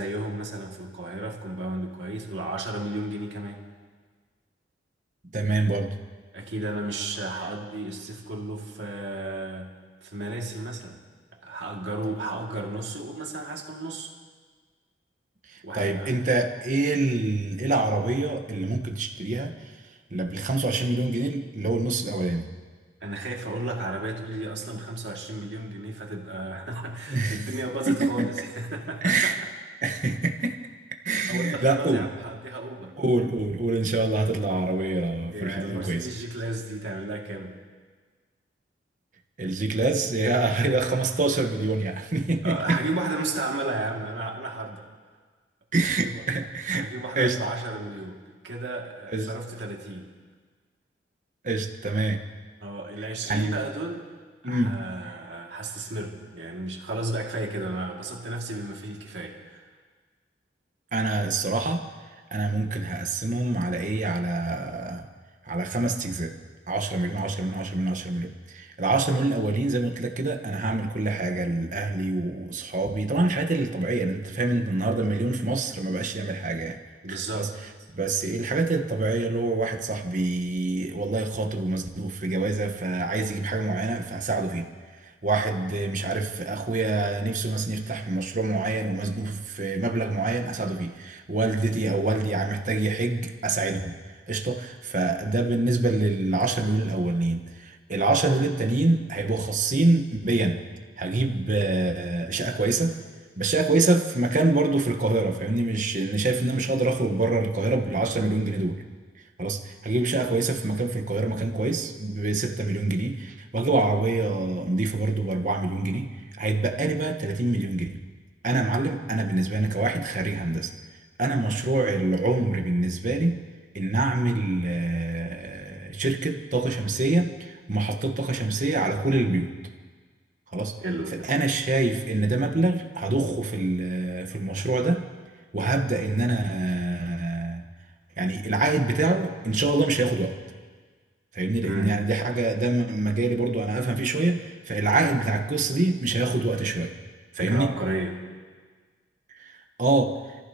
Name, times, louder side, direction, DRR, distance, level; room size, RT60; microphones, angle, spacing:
voice 1, 0.0-3.6 6.3-9.7 10.0-11.0 11.4-14.1 15.6-16.3 23.0-29.3 31.3-33.0 35.3-37.6 42.4-44.8 45.9-46.2 46.7-50.1 52.6-54.1 54.4-59.6 77.0-77.5 130.8-131.3 141.6-141.9 147.4-148.2, right 2 dB, 85° right, -1 dB, 2.1 m, -33 dB
voice 2, 5.3-5.9 15.5-19.5 20.1-22.5 27.1-27.5 27.9-28.3 29.0-29.4 29.8-30.6 31.0-32.0 33.0-36.1 39.4-42.8 45.7-46.9 47.2-47.4 49.1-49.3 51.4-52.3 53.3-53.6 54.4-54.8 60.9-61.8 62.3-65.1 65.5-66.4 66.7-76.8 77.1-77.5 77.9-84.7 85.0-93.9 94.3-100.6 101.0-102.9 103.4-108.8 109.4-116.1 116.4-117.9 118.4-120.7 121.2-123.4 123.7-129.5 130.5-130.8 131.2-135.0 135.5-137.6 138.2-140.4 141.3-146.9 147.3-147.7 149.3-150.2, right 2 dB, 45° right, 5 dB, 1.1 m, -26 dB
28.5 x 14.5 x 2.8 m, 1.5 s
head